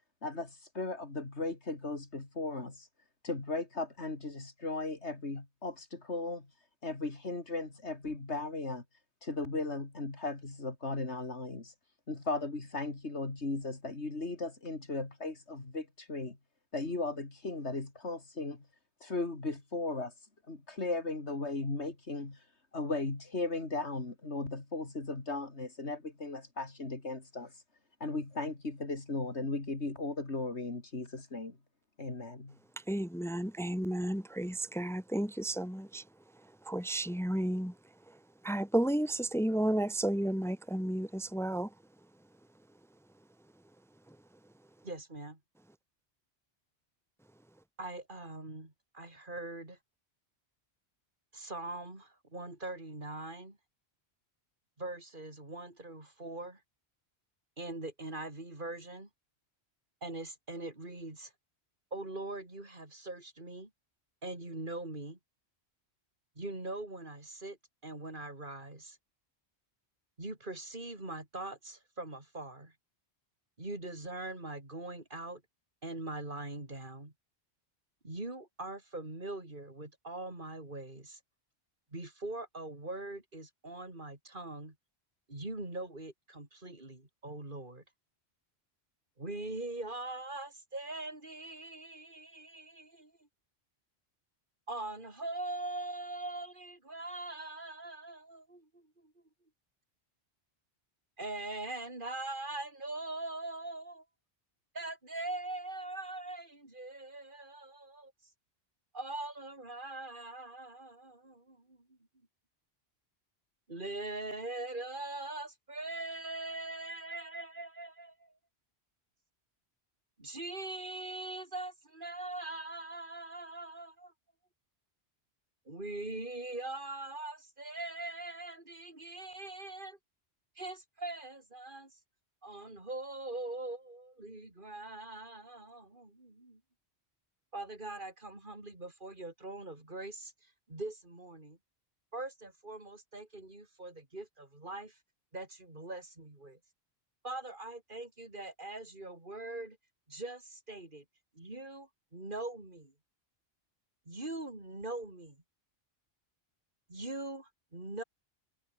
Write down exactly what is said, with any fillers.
that the spirit of the breaker goes before us to break up and to destroy every obstacle, every hindrance, every barrier to the will and purposes of God in our lives. And Father, we thank you, Lord Jesus, that you lead us into a place of victory, that you are the King that is passing through before us, clearing the way, making a way, tearing down, Lord, the forces of darkness and everything that's fashioned against us. And we thank you for this, Lord, and we give you all the glory in Jesus' name. Amen. Amen. Amen. Praise God. Thank you so much for sharing. I believe, Sister Yvonne, I saw your mic unmute as well. Yes, ma'am. I um I heard Psalm one thirty-nine verses one through four in the N I V version, and it's and it reads, "O Lord, you have searched me, and you know me. You know when I sit and when I rise. You perceive my thoughts from afar. You discern my going out and my lying down. You are familiar with all my ways. Before a word is on my tongue, you know it completely, O Lord." We are standing on holy ground, and I know that there are angels all around. Let us pray Jesus now. We are standing in his presence on holy ground. Father God, I come humbly before your throne of grace this morning. First and foremost, thanking you for the gift of life that you bless me with. Father, I thank you that as your word just stated, you know me. You know me. You know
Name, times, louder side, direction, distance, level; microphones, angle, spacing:
voice 1, 0.2-2.9 3.2-6.5 6.8-8.8 9.2-11.7 12.1-16.4 16.7-18.6 19.0-27.6 28.0-31.6 32.0-32.5, left 3 dB, 80° left, 3.8 m, -37 dB
voice 2, 32.9-36.0 36.7-37.7 38.4-41.7, right 1 dB, ahead, 1.2 m, -32 dB
voice 3, 44.8-45.4 47.8-49.8 51.3-53.6 54.8-56.6 57.6-59.1 60.0-61.3 61.9-63.7 64.2-65.2 66.4-67.6 67.8-69.0 70.2-72.7 73.6-75.4 75.8-77.1 78.0-81.2 81.9-84.7 85.3-87.8 89.2-93.1 94.7-99.1 101.2-104.0 104.7-108.1 108.9-111.8 113.7-118.3 120.2-124.1 125.7-130.0 130.6-131.9 132.4-136.6 137.5-141.6 142.1-145.0 145.3-146.6 147.2-149.8 150.1-151.0 151.3-152.9 154.1-155.4 156.9-158.0, right 2 dB, 50° right, 4.9 m, -42 dB
omnidirectional pair, 1.1 m